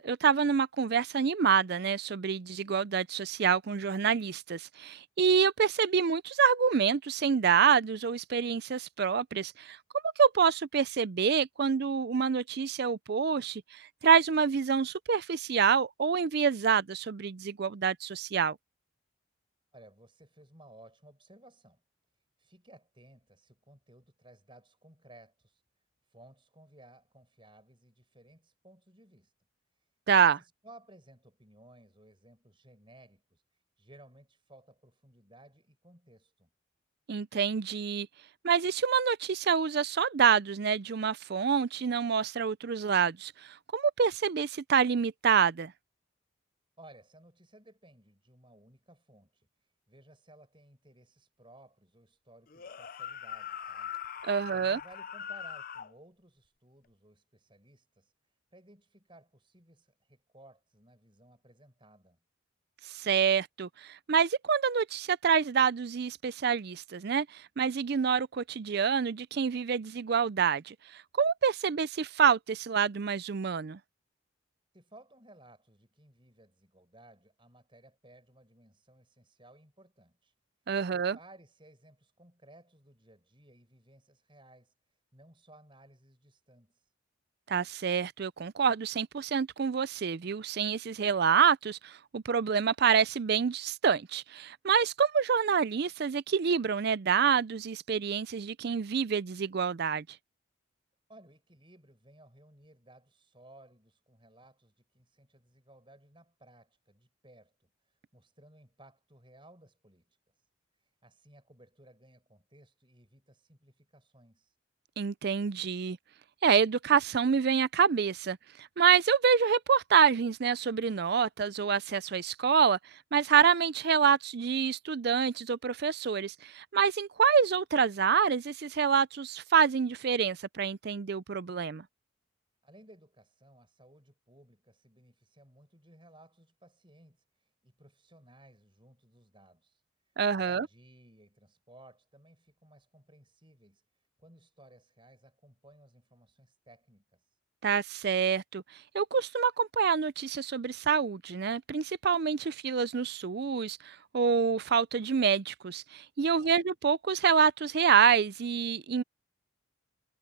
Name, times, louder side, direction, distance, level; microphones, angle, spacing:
voice 1, 0.0-9.8 10.0-18.6 30.1-30.4 37.1-38.1 38.4-45.7 54.3-54.8 62.9-70.7 71.2-73.8 80.7-81.2 87.5-100.0 115.0-116.0 116.4-122.8 123.1-131.8 140.2-140.7 147.6-148.6 148.9-159.0, right 6 dB, 50° right, 0.4 m, -27 dB
voice 2, 19.7-21.8 22.4-25.6 26.0-29.3 29.7-29.9 30.3-36.5 46.8-53.9 54.5-58.1 58.5-62.2 74.7-80.3 80.7-84.7 85.1-86.9 101.1-110.1 110.3-110.5 110.8-114.6 132.6-147.4 156.4-156.6, right 1 dB, 25° right, 6.3 m, -58 dB
sound 1, 52.5-55.9, left 8 dB, 45° left, 0.6 m, -41 dB
head